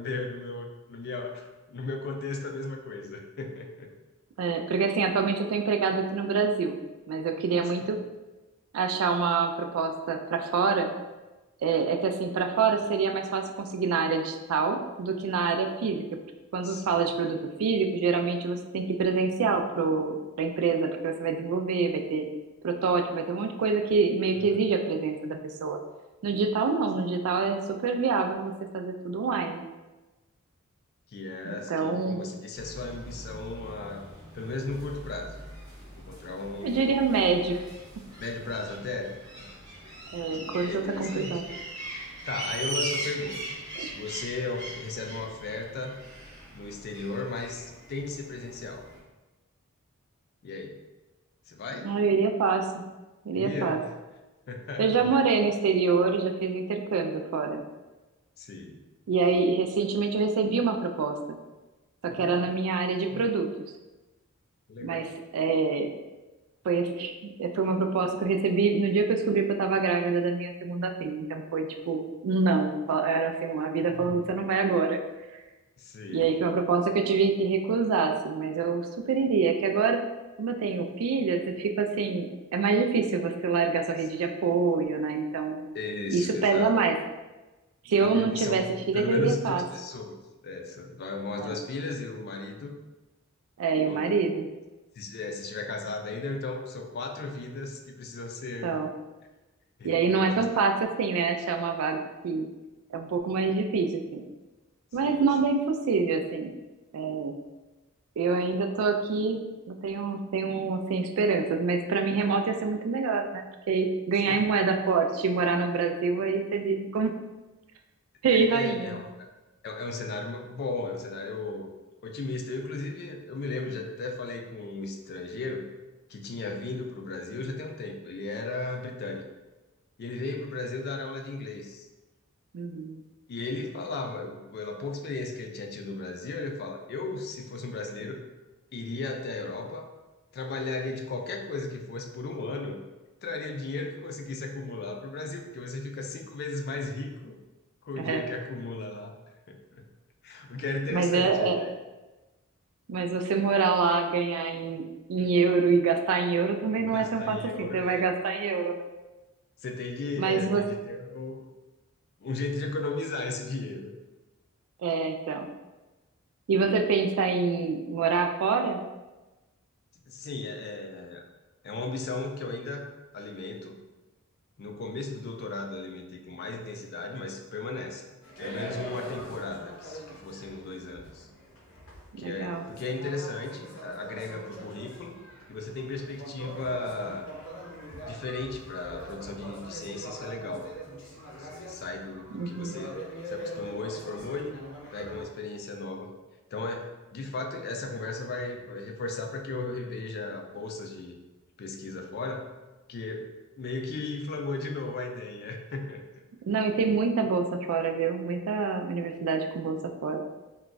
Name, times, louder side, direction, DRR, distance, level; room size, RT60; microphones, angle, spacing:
voice 1, 0.0-3.9 16.6-17.0 24.5-24.7 31.1-34.1 34.3-35.4 35.9-36.9 38.2-39.6 40.3-41.4 42.3-43.6 43.9-46.0 46.5-48.9 50.4-50.8 51.5-51.9 53.3-53.9 54.5-55.5 58.4-58.8 62.1-62.5 63.1-63.3 64.7-65.1 73.9-74.3 75.8-76.3 85.7-86.7 87.9-88.6 88.9-92.8 93.9-94.1 95.0-98.7 99.8-100.7 105.0-105.3 114.2-114.5 118.3-119.3 119.6-121.7 122.0-125.7 126.1-129.2 130.0-131.9 133.3-138.2 138.7-139.9 140.3-142.8 143.2-147.4 147.8-149.1 149.5-149.9 150.2-151.8 156.9-158.1 159.6-161.5 162.2-163.9 170.1-171.2 171.6-172.9 173.1-173.8 174.6-178.1 178.4-181.3 182.2-185.2 185.5-187.3 188.0-190.7 191.3-193.0 193.2-194.5 194.9-196.1 196.5-201.2 201.6-202.5 202.9-203.3 203.6-206.0, left 3 dB, 50° left, 4 dB, 0.3 m, -36 dB
voice 2, 4.4-6.8 7.1-8.0 8.7-10.9 11.6-16.0 16.5-22.3 22.6-25.8 26.2-29.6 31.4-32.2 36.6-37.6 40.1-41.4 43.8-43.9 51.8-52.8 53.3-53.8 54.8-57.6 59.1-61.4 62.0-63.5 64.8-65.9 66.6-67.1 67.4-75.0 76.1-80.0 80.4-85.8 86.1-87.0 87.9-89.6 91.4-91.6 93.6-94.5 98.6-98.9 99.8-102.5 102.9-104.2 104.9-106.5 106.9-107.4 108.2-109.4 109.7-117.1 118.2-119.0 132.5-133.0 148.0-148.2 150.9-151.6 152.9-158.8 160.2-160.6 164.8-165.5 166.5-168.8 182.1-182.7 192.3-192.8 206.5-210.2, right 5 dB, 75° right, 6 dB, 0.3 m, -26 dB
sound 1, 32.5-49.0, right 1 dB, 20° right, 0.7 m, -40 dB
sound 2, 178.2-195.2, equal, 70° left, 0.7 m, -42 dB
2.4 x 2.2 x 3.8 m, 1.1 s
head